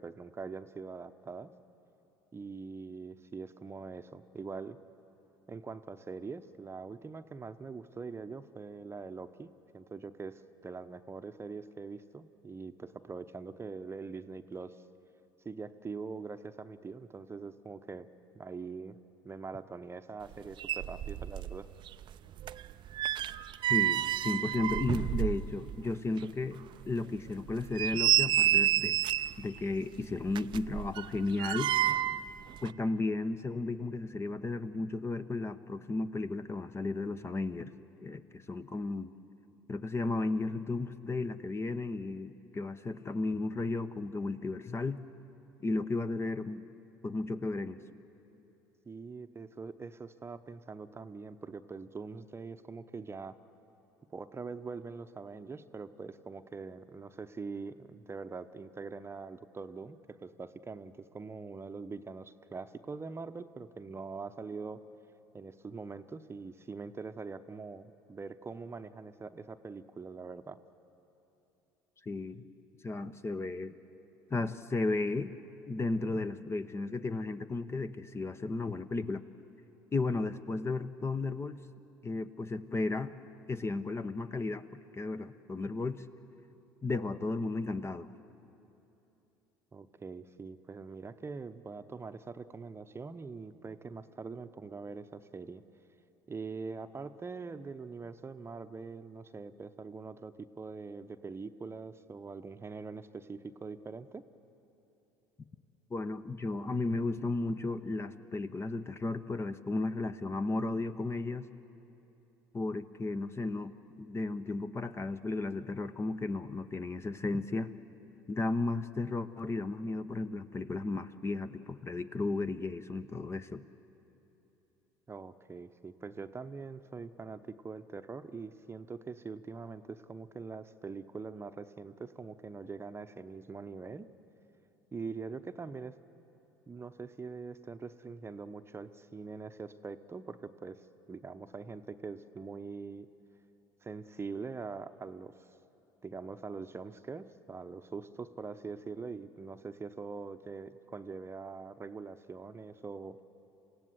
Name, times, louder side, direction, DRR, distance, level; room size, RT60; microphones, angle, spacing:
voice 1, 0.0-1.5 2.3-4.8 5.5-14.8 15.4-18.1 18.3-19.0 19.2-21.7 48.8-53.4 54.1-64.8 65.3-70.6 89.7-95.6 96.3-104.2 125.1-134.1 134.9-135.9 136.7-140.8 141.1-143.1 143.8-145.5 146.0-153.2, right 4 dB, 25° right, 9 dB, 0.8 m, -43 dB
sound 1, 20.3-20.4 20.6-21.6 21.9-25.8 26.2-26.3 26.8-26.9 27.5-29.4 30.3-32.3 32.6-32.7, right 12 dB, 50° right, 0.5 m, -29 dB
voice 2, 23.7-26.6 26.9-29.0 29.4-31.9 32.6-37.7 38.0-39.1 39.7-45.0 45.6-46.6 47.0-47.8 72.1-72.4 72.8-73.7 74.3-75.3 75.7-79.2 79.9-81.6 82.0-83.1 83.5-84.7 84.9-86.0 86.8-88.1 105.9-111.5 112.5-117.7 118.3-123.6, left 3 dB, 25° left, 11 dB, 0.8 m, -34 dB
28.0 x 16.5 x 8.1 m, 3.0 s
hypercardioid pair, 65°, 10 cm